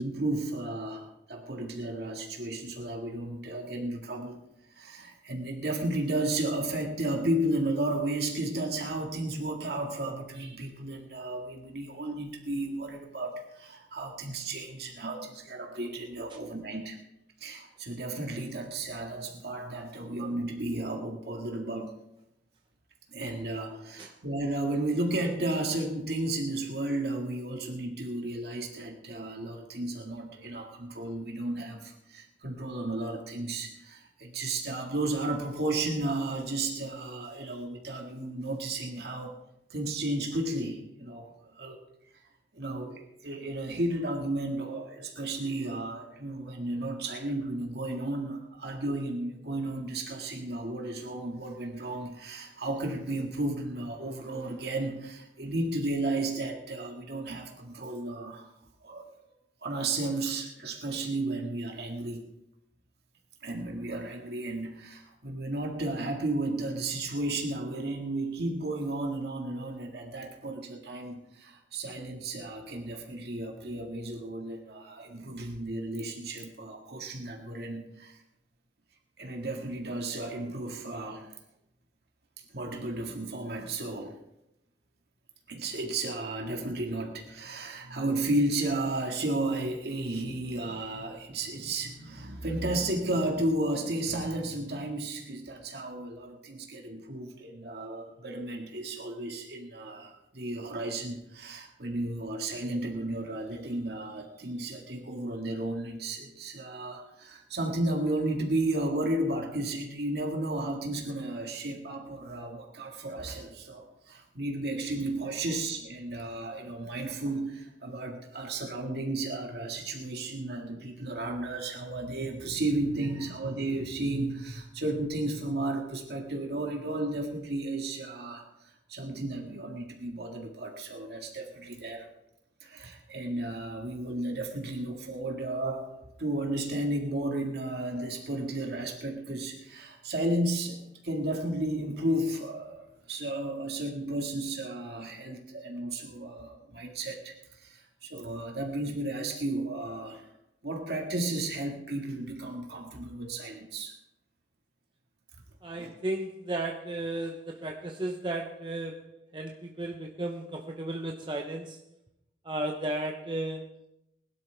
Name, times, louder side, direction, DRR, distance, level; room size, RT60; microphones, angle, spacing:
voice 1, 0.0-4.4 4.7-17.0 17.4-21.9 23.1-39.3 39.7-41.8 42.5-58.5 58.8-59.1 59.6-62.3 63.4-78.2 79.2-81.3 82.5-84.2 85.5-132.1 132.6-150.3 150.6-154.0 155.8-155.9, right 2 dB, 65° right, 1 dB, 1.9 m, -33 dB
voice 2, 155.6-161.8 162.4-163.8, right 1 dB, 25° right, 2 dB, 0.9 m, -34 dB
20.5 x 12.0 x 3.5 m, 0.83 s
head